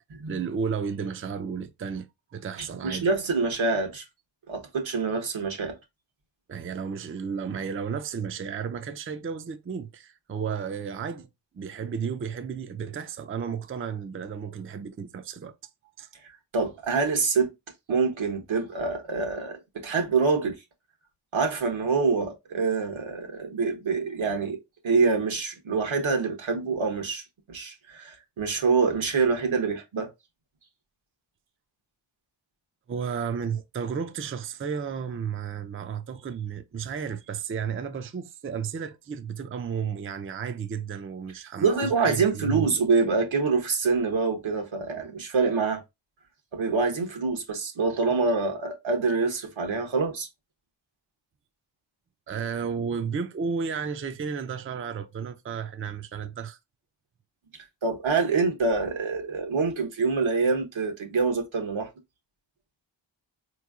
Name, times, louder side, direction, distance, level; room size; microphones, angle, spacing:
voice 1, 0.1-3.1 6.5-11.3 11.5-15.5 16.0-16.1 32.9-42.7 52.3-56.6, right 6 dB, 30° right, 0.4 m, -33 dB
voice 2, 2.8-4.0 4.5-5.7 16.5-17.5 17.9-20.6 21.3-24.6 24.8-27.2 27.5-30.1 41.6-45.8 46.5-50.3 57.8-61.9, right 4 dB, 80° right, 1.1 m, -26 dB
4.4 x 3.0 x 2.4 m
wide cardioid pair, 70°, 46 cm